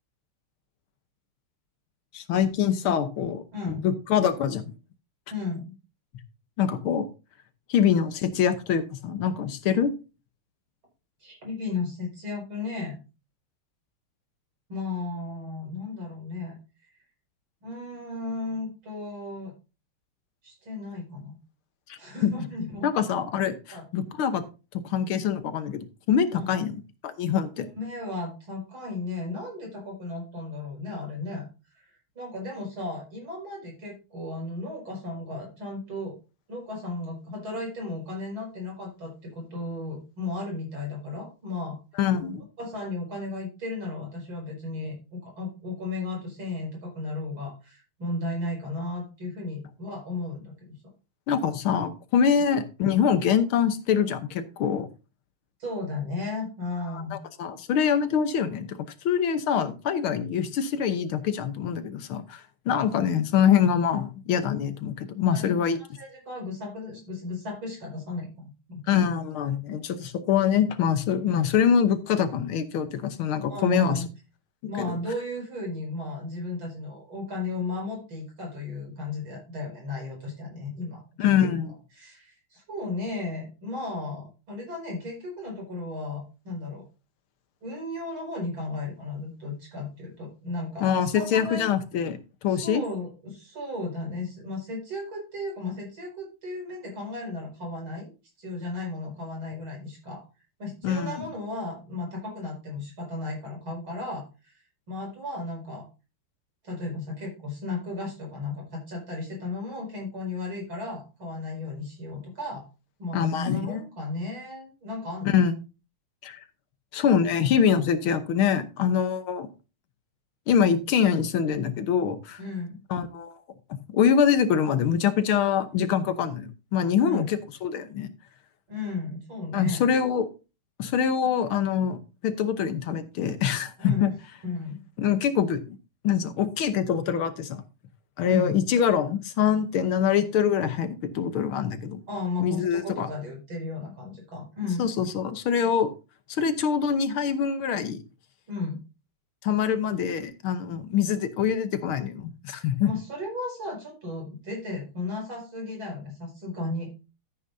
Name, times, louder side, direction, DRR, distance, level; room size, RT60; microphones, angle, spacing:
voice 1, 2.1-4.6 6.6-7.1 7.7-9.9 21.9-22.3 22.8-24.4 24.9-26.8 27.0-27.7 42.0-42.5 51.3-54.9 56.9-65.8 68.9-74.0 74.8-75.0 81.2-81.7 90.8-92.8 100.8-101.3 113.1-113.8 115.3-115.6 116.2-116.4 116.9-119.5 120.5-122.4 122.9-123.4 123.7-128.1 129.5-130.3 130.8-134.1 135.0-135.8 136.0-137.6 138.2-142.0 142.4-143.1 144.8-145.9 146.3-148.0 149.4-152.9, left 8 dB, 75° left, 10 dB, 1.8 m, -24 dB
voice 2, 5.3-5.7 11.2-13.0 14.7-16.5 17.6-19.5 20.4-21.4 22.0-22.9 23.7-23.8 26.3-26.5 27.8-31.5 31.8-36.1 36.5-41.8 42.6-50.8 55.6-57.2 65.2-65.7 66.0-68.3 68.7-69.0 71.3-71.4 73.5-74.1 74.6-81.6 81.9-86.8 87.6-91.7 92.5-98.1 98.4-100.2 100.6-105.9 106.6-112.6 113.0-115.3 122.4-122.8 127.0-127.3 128.7-129.8 133.8-134.1 134.4-134.8 138.2-138.6 142.1-144.9 148.5-148.8 152.5-156.9, left 3 dB, 70° right, -1 dB, 6.3 m, -35 dB
13.5 x 8.8 x 2.7 m, 0.31 s
omnidirectional pair, 2.4 m